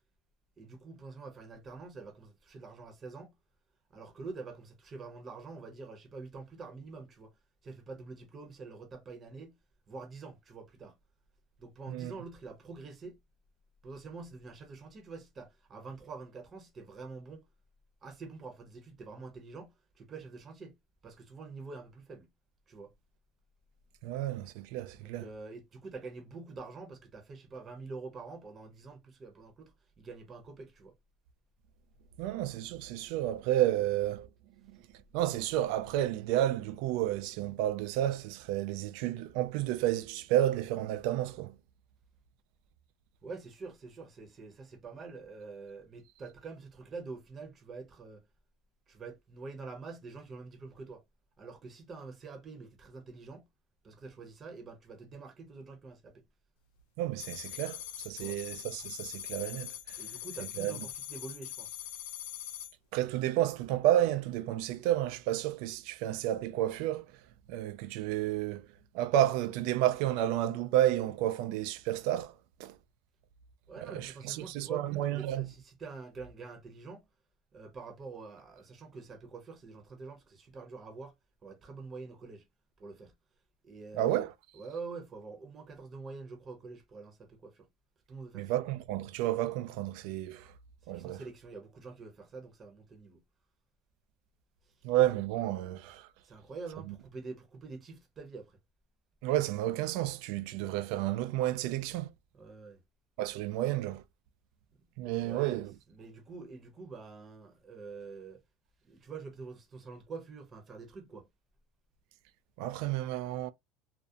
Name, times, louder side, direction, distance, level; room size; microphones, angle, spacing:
voice 1, 0.6-3.3 3.9-7.3 7.6-9.6 9.9-10.9 11.6-13.2 13.8-17.5 18.0-20.8 21.0-22.3 22.7-22.9 25.0-30.9 43.2-48.2 48.9-51.0 51.4-53.4 53.8-56.2 58.1-58.4 60.0-61.8 73.7-77.0 77.5-81.1 81.4-82.4 82.8-83.1 83.6-84.3 84.6-87.7 88.1-88.4 90.8-93.2 96.2-98.5 102.3-102.8 105.2-105.6 105.9-108.4 108.8-111.3, right 4 dB, 30° right, 0.8 m, -46 dB
voice 2, 24.0-25.3 32.2-34.3 35.1-41.6 57.0-60.0 60.4-60.7 62.9-67.1 67.5-68.7 68.9-72.8 73.8-75.5 83.9-84.3 88.3-90.5 90.9-91.2 94.8-96.1 96.9-97.0 99.2-102.1 103.2-104.0 105.0-105.8 112.6-113.5, right 13 dB, 75° right, 0.3 m, -31 dB
sound 1, 57.2-62.7, left 11 dB, 85° left, 0.5 m, -42 dB
2.4 x 2.0 x 2.6 m
supercardioid pair, 110°, 0 cm